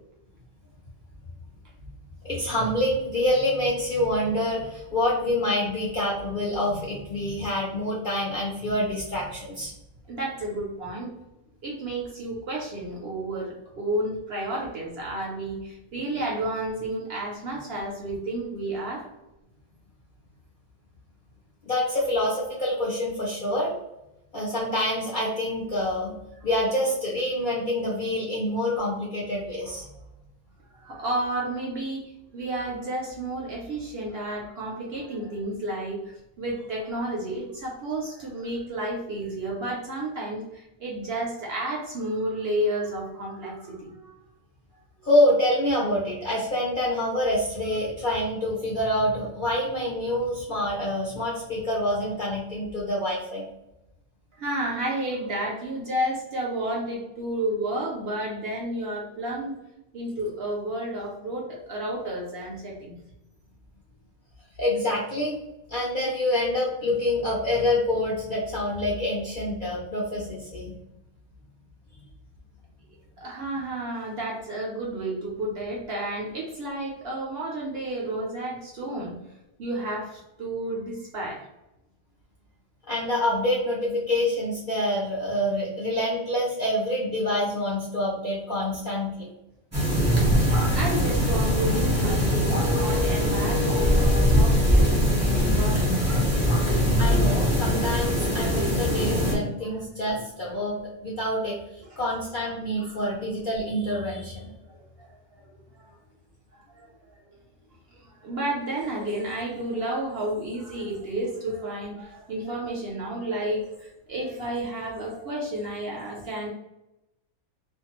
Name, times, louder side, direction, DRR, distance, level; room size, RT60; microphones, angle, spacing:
voice 1, 2.2-9.7 21.6-23.7 24.3-26.1 26.4-29.8 45.0-53.5 64.6-65.4 65.7-70.7 82.9-89.3 97.0-104.5, left 1 dB, 60° left, -6 dB, 0.5 m, -26 dB
voice 2, 10.1-11.1 11.6-19.1 30.7-36.0 36.4-44.1 54.4-59.6 59.9-63.0 73.2-79.2 79.6-81.5 90.7-95.9 99.6-99.8 101.9-102.0 102.8-103.0 104.7-105.1 105.7-105.9 106.5-106.9 107.2-107.3 108.0-116.5, right 1 dB, 60° right, -2 dB, 0.7 m, -31 dB
sound 1, 89.7-99.3, equal, 15° right, 0.6 m, -22 dB
2.5 x 2.2 x 2.9 m, 0.92 s
omnidirectional pair, 1.5 m